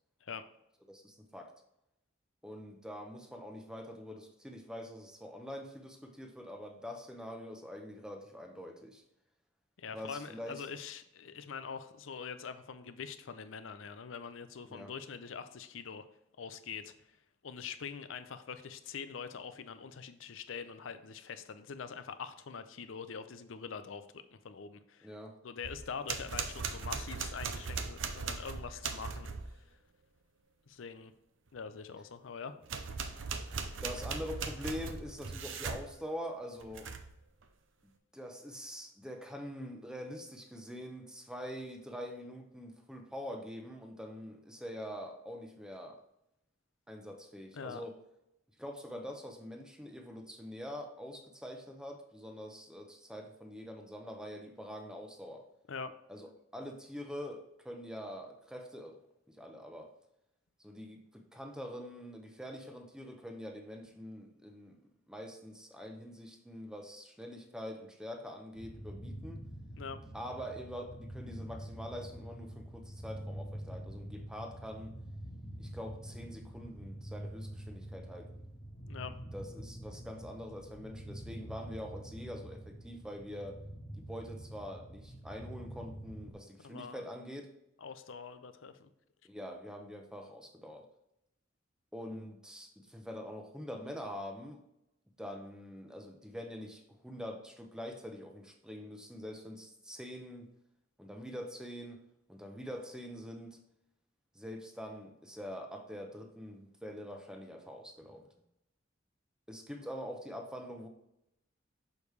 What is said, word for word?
Ja. So, das ist ein Fakt. Und da muss man auch nicht weiter drüber diskutieren. Ich weiß, dass es zwar online viel diskutiert wird, aber das Szenario ist eigentlich relativ eindeutig. Ja, vor Was allem, also vielleicht, ich, ich meine auch so jetzt einfach vom Gewicht von den Männern her, ne? Wenn man jetzt so von ja, durchschnittlich achtzig Kilo ausgeht und es springen einfach wirklich zehn Leute auf ihn an unterschiedliche Stellen und halten sich fest, dann sind das einfach achthundert Kilo, die auf diesen Gorilla draufdrücken von oben. ja, So, der ist dadurch allein schon so massiv eingeschränkt, dann irgendwas zu machen. Deswegen, ja, sehe ich auch so. Aber ja, das andere Problem ist natürlich auch die Ausdauer. Also, das ist, der kann realistisch gesehen zwei, drei Minuten Full Power geben und dann ist er ja auch nicht mehr einsatzfähig. ja, Also, ich glaube sogar das, was Menschen evolutionär ausgezeichnet hat, besonders äh, zu Zeiten von Jägern und Sammlern, war ja die überragende Ausdauer. ja, Also alle Tiere können ja Kräfte, also nicht alle, aber so die bekannteren, gefährlicheren Tiere können ja den Menschen in meistens allen Hinsichten, was Schnelligkeit und Stärke angeht, überbieten. ja, Aber eben, die können diese Maximalleistung immer nur für einen kurzen Zeitraum aufrechterhalten. Also ein Gepard kann, ich glaube, zehn Sekunden seine Höchstgeschwindigkeit halten. ja, Das ist was ganz anderes als beim Menschen. Deswegen waren wir auch als Jäger so effektiv, weil wir die Beute zwar nicht einholen konnten, was die Geschwindigkeit aber angeht. Ausdauer übertreffen. Ja, wir haben die einfach ausgedauert. Und wenn wir dann auch noch hundert Männer haben, dann, also die werden ja nicht hundert Stück gleichzeitig auf ihn springen müssen, selbst wenn es zehn und dann wieder zehn und dann wieder zehn sind. Selbst dann ist er ab der dritten Welle wahrscheinlich einfach ausgelaugt. Es gibt aber auch die Abwandlung, wo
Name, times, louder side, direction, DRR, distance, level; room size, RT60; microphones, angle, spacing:
voice 1, 0.9-1.5 2.4-9.0 9.9-10.6 14.7-14.9 25.0-25.4 33.8-36.9 38.1-46.0 46.9-48.0 48.6-55.4 56.1-59.0 59.3-59.9 60.6-64.8 65.1-69.4 70.1-75.0 75.6-78.3 79.3-83.6 84.0-87.5 89.2-90.9 91.9-94.6 95.2-100.5 101.0-102.0 102.3-103.6 104.3-108.3 109.5-110.9, equal, 5° right, 4 dB, 0.8 m, -45 dB
voice 2, 9.8-16.1 16.4-17.2 17.4-25.1 25.4-29.3 29.5-29.6 30.7-31.1 31.5-32.5 47.5-47.8 55.7-55.9 69.7-70.0 78.9-79.1 86.6-87.0 87.8-88.9, left 6 dB, 75° left, 11 dB, 0.5 m, -44 dB
sound 1, 25.6-29.5 32.6-35.9 36.6-37.2, right 5 dB, 70° right, 0.6 m, -39 dB
sound 2, 68.5-86.3, right 1 dB, 55° left, 1.3 m, -46 dB
6.4 x 5.2 x 3.2 m, 0.83 s
head